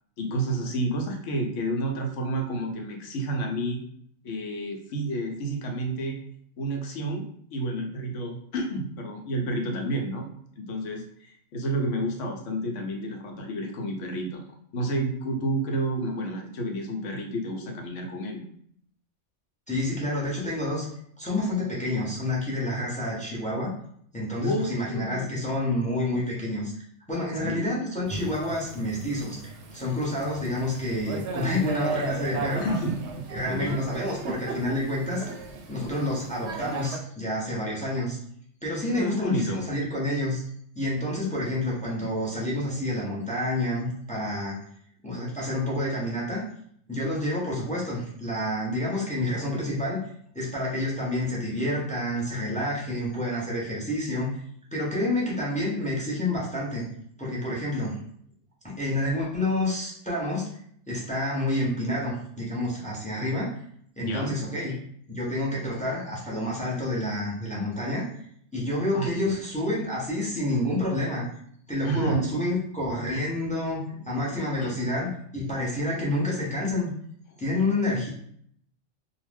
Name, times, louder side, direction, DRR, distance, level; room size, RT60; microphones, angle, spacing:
voice 1, 0.2-3.8 4.2-6.2 6.6-7.2 7.5-10.3 10.6-11.0 11.5-14.4 14.7-18.5 24.4-25.5 27.4-27.7 32.6-33.8 38.9-39.6 64.0-64.3 68.9-69.3 71.8-72.2 73.9-74.0 74.6-74.8, right 1 dB, 70° left, 1 dB, 0.9 m, -30 dB
voice 2, 19.7-20.9 21.2-23.7 24.1-26.7 27.1-32.6 33.3-35.2 35.7-38.2 38.6-40.4 40.8-44.6 45.0-46.4 46.9-50.0 50.3-54.4 54.7-56.8 57.2-57.9 58.6-60.5 60.9-63.5 64.0-64.7 65.1-68.0 68.5-71.3 71.7-76.9 77.4-78.1, left 1 dB, 10° left, -5 dB, 0.4 m, -28 dB
Thunder / Rain, 28.1-37.0, right 4 dB, 65° right, 0.8 m, -36 dB
2.4 x 2.1 x 3.3 m, 0.66 s
omnidirectional pair, 1.3 m